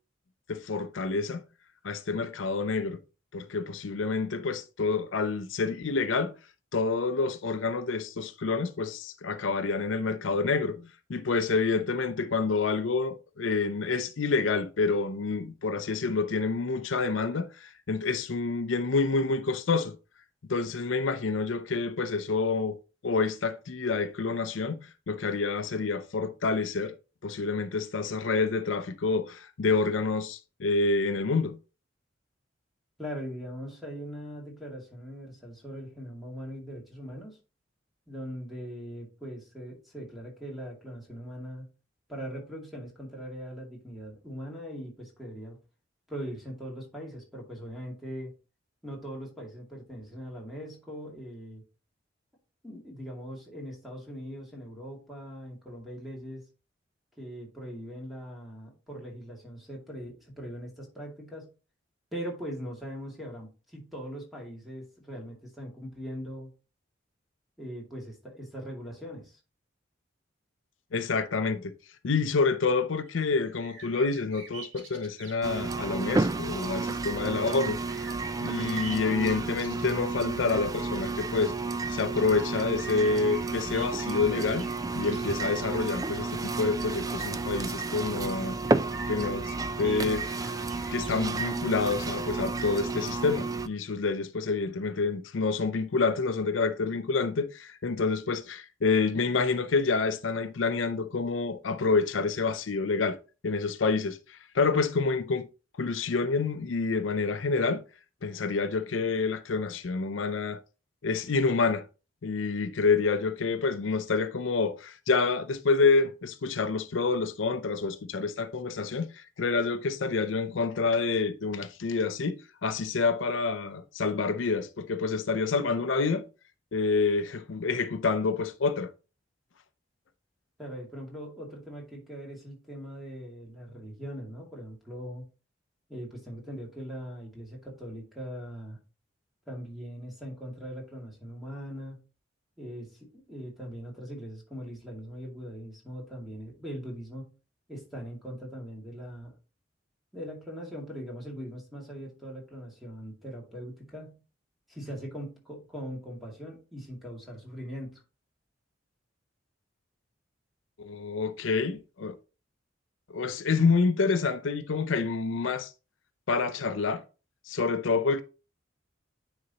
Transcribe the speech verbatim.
de fortaleza a este mercado negro, porque posiblemente, pues, todo, al ser ilegal, todos los órganos de estos clones, pues, acabarían en el mercado negro. Y pues, evidentemente, cuando algo eh, es ilegal, pero, mm, por así decirlo, tiene mucha demanda, ent- es un bien muy, muy, muy costoso. Entonces, me imagino yo que, pues, eso o esta actividad de clonación lo que haría sería fortalecer posiblemente estas redes de tráfico de órganos eh, en el mundo. Claro, y digamos, hay una Declaración Universal sobre el Genoma Humano y Derechos Humanos, donde pues se, se declara que la clonación humana para reproducción es contraria a la dignidad humana y pues que debería prohibirse en todos los países, pero pues obviamente no todos los países pertenecen a la UNESCO. Eh, digamos, en Estados Unidos, en Europa, en Colombia hay leyes que prohíben la, por legislación se, pre- se prohíben estas prácticas, pero pues no sabemos si habrá, si todos los países realmente están cumpliendo eh, pues esta- estas regulaciones. Exactamente. Y sobre todo porque, como tú lo dices, no todos pertenecen a, a la UNESCO, al sistema de la ONU. Y evidentemente no faltará la persona que pues se aprovecha de ese, de ese vacío legal y empieza a desarrollar pues este tipo de proyectos en países que no, que no, este, que están vinculados a, pues, a todo este sistema y sus leyes pues evidentemente no son vinculantes, no son de carácter vinculante, entonces pues eh, me imagino que ya están ahí planeando cómo aprovechar ese vacío legal en esos países. Pero pues como en conclusión y, en- y de manera general, pensaría yo que la clonación humana es inhumana. Y creería yo que pues no estaría como, ya después de escuchar los pros, los contras o escuchar esta conversación, creería yo que estaría yo en contra de, de una actividad así, así sea para salvar vidas, porque pues estaría salvando una vida eh, ejecu- ejecutando pues otra. Claro, y por ejemplo, otro tema que hay que ver es el tema de las religiones, ¿no? Por ejemplo, eh, pues tengo entendido que la Iglesia Católica también está en contra de la clonación humana. Eh, sí, eh, también otras iglesias como el islamismo y el budismo también, eh, el budismo están en contra también de la, de la clonación, pero digamos el budismo es más abierto a la clonación terapéutica si se hace con, con con compasión y sin causar sufrimiento. Ok, o- o es, es muy interesante y como que hay más para charlar, sobre todo porque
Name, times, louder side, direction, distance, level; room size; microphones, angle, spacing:
voice 1, 0.5-1.4 1.8-3.0 3.3-6.4 6.7-19.9 20.5-22.8 23.0-26.9 27.2-31.6 70.9-71.7 72.0-77.8 78.4-81.5 81.9-84.7 84.9-88.6 89.1-90.5 90.9-103.2 103.4-105.5 105.8-107.8 108.2-110.6 111.0-111.9 112.2-126.3 126.7-128.9 160.8-162.1 163.1-165.7 166.3-167.0 167.5-168.2, left 4 dB, 85° left, 0.5 m, -28 dB
voice 2, 33.0-37.4 38.1-41.7 42.1-45.6 46.1-48.3 48.8-51.6 52.6-56.4 57.2-61.5 62.1-66.5 67.6-69.4 130.6-135.2 135.9-138.8 139.5-142.0 142.6-147.3 147.7-149.3 150.1-154.2 154.7-158.0, equal, ahead, 2.2 m, -41 dB
sound 1, 73.1-73.3 73.6-75.9 77.3-80.4 80.7-80.8 82.0-86.0 86.7-86.8 88.6-91.5, right 3 dB, 85° right, 2.1 m, -47 dB
sound 2, 75.4-93.7, right 3 dB, 20° right, 0.3 m, -31 dB
9.6 x 4.1 x 2.9 m
head